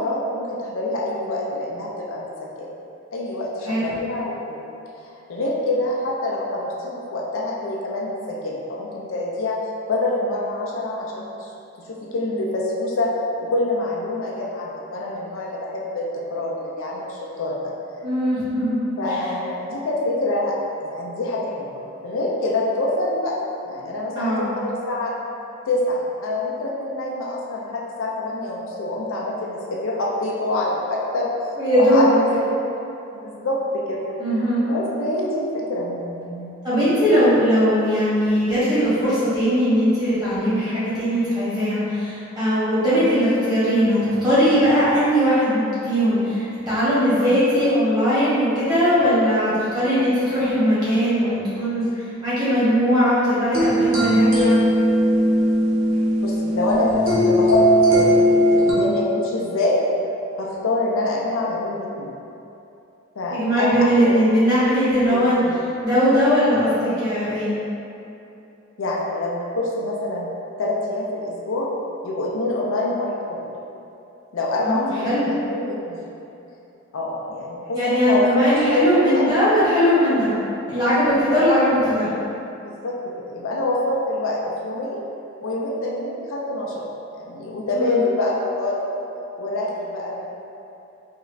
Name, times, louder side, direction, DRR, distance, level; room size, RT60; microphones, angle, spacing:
voice 1, 0.0-2.7 3.1-4.6 5.3-9.6 9.9-11.5 11.9-17.7 19.0-25.1 25.6-31.3 31.7-32.6 33.1-34.0 34.7-36.6 56.2-57.7 57.9-59.8 60.4-62.1 63.2-64.2 65.1-65.6 68.8-70.3 70.6-71.7 72.0-73.5 74.3-76.1 76.9-79.2 81.3-81.8 82.6-85.0 85.4-89.0 89.4-90.3, left 2 dB, 85° left, -2 dB, 0.5 m, -26 dB
voice 2, 18.0-18.8 24.1-24.5 31.6-32.2 34.2-34.6 36.6-54.6 63.3-65.4 65.8-67.5 74.6-75.3 77.7-80.3 80.7-82.1 87.7-88.0, equal, 20° right, -12 dB, 1.2 m, -19 dB
sound 1, 53.5-58.7, equal, 90° right, 0.7 m, -18 dB
3.5 x 2.4 x 3.2 m, 2.8 s
head